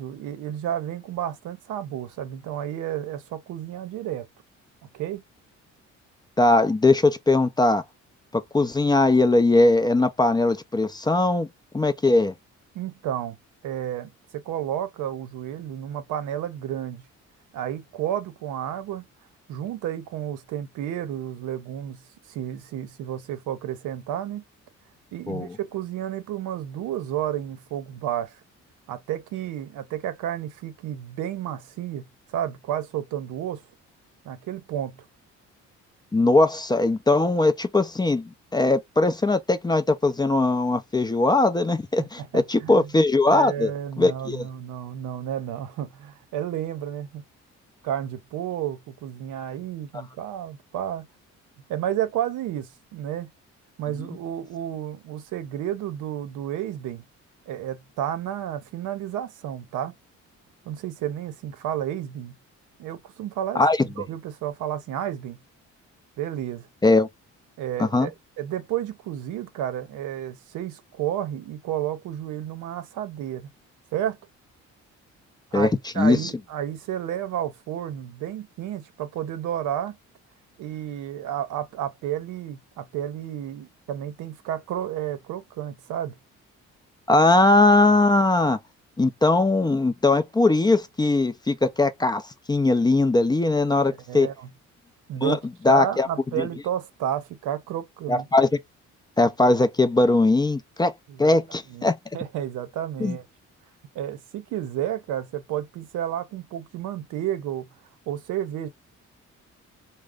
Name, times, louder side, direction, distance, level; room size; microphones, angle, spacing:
voice 1, 0.0-4.3 4.9-5.2 12.7-13.4 13.6-17.1 17.5-19.1 19.5-22.0 22.3-24.4 25.1-28.4 28.9-33.6 34.2-35.1 42.2-42.9 43.3-47.2 47.8-51.1 51.7-53.3 53.8-57.0 57.5-59.9 60.6-62.4 62.8-65.4 66.2-66.7 67.6-73.5 73.9-74.2 75.5-80.0 80.6-86.1 93.8-94.5 95.1-95.4 95.7-98.3 101.1-101.4 101.7-103.3 103.9-107.7 108.1-108.7, right 11 dB, 85° right, 0.6 m, -31 dB
voice 2, 6.4-7.8 8.3-11.5 11.7-12.3 25.3-25.5 36.1-43.7 44.0-44.5 63.5-63.9 66.8-67.1 67.8-68.1 75.5-75.7 76.0-76.3 87.1-88.6 89.0-92.2 92.5-94.3 95.2-95.4 95.6-96.1 98.1-98.5 99.2-100.9 101.2-102.0 103.0-103.2, left 2 dB, 15° left, 0.4 m, -20 dB
2.4 x 2.0 x 3.5 m
cardioid pair, 90°, 30 cm